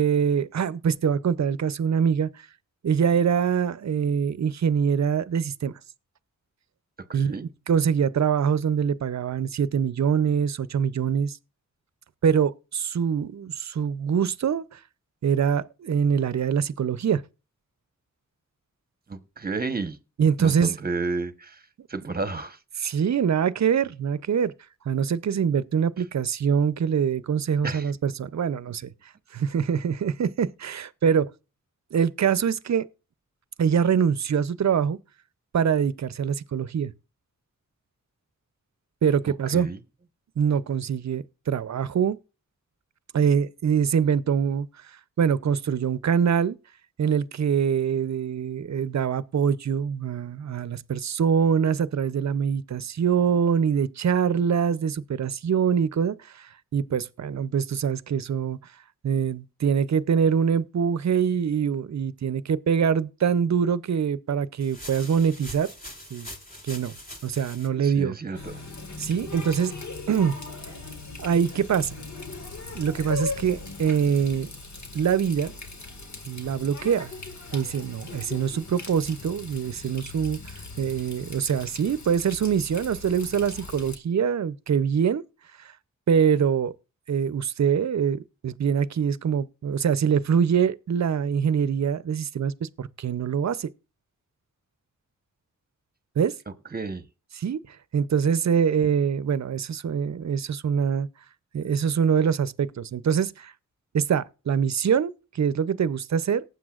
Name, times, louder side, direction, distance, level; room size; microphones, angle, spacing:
voice 1, 0.0-2.5 2.8-5.7 7.1-11.4 12.2-14.8 15.2-17.2 20.2-20.7 22.8-24.5 24.9-28.9 29.3-31.3 31.9-32.9 33.6-35.0 35.5-36.9 39.0-39.7 40.4-42.2 43.1-44.7 45.2-46.6 47.0-58.6 59.0-65.7 66.1-66.3 66.6-66.9 67.2-68.2 69.0-69.7 70.1-70.3 71.2-71.9 72.7-74.5 74.9-75.5 76.3-77.1 77.5-80.4 80.8-85.2 86.1-86.7 87.1-93.7 96.2-96.3 97.4-101.1 101.5-103.5 103.9-106.4, right 7 dB, 60° right, 0.6 m, -24 dB
voice 2, 7.1-7.4 19.1-20.0 20.4-21.6 21.9-22.6 27.6-27.9 39.3-39.8 67.8-68.6 96.7-97.0, right 3 dB, 30° right, 1.1 m, -31 dB
sound 1, 64.6-67.7, left 1 dB, 25° left, 3.1 m, -42 dB
Water tap faucet, 68.3-84.0, left 3 dB, 60° left, 1.9 m, -39 dB
18.5 x 8.2 x 2.4 m
wide cardioid pair, 80°, 32 cm